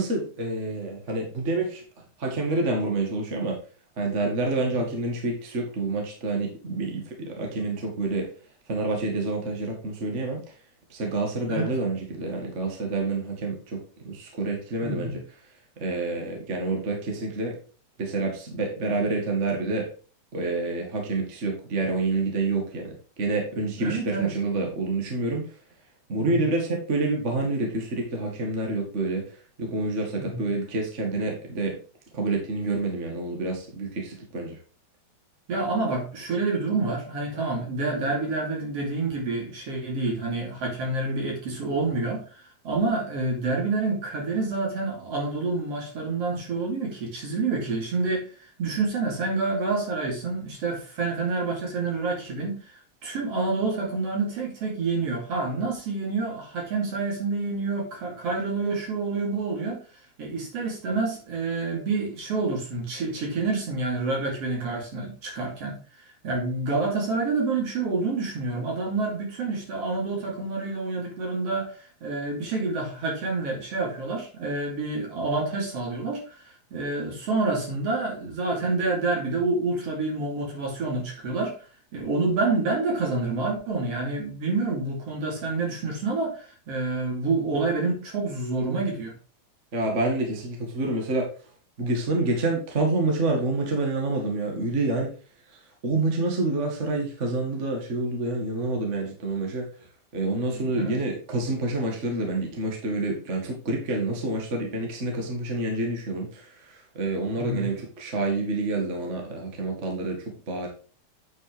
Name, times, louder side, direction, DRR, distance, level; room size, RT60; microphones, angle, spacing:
voice 1, 0.0-1.8 2.2-3.6 4.0-8.3 8.7-10.4 10.9-15.2 15.8-17.5 18.0-19.9 20.3-25.4 26.1-29.2 29.6-31.8 32.1-34.6 89.7-91.3 91.8-95.1 95.8-99.7 100.1-110.2 110.5-110.7, right 2 dB, 30° right, 1 dB, 1.7 m, -28 dB
voice 2, 14.8-15.1 23.8-24.3 26.2-26.4 30.2-30.4 35.5-59.8 60.2-81.6 81.9-89.1 100.5-101.0 107.4-107.7, right 3 dB, 55° right, -1 dB, 3.8 m, -28 dB
9.3 x 6.0 x 3.3 m, 0.37 s
omnidirectional pair, 3.4 m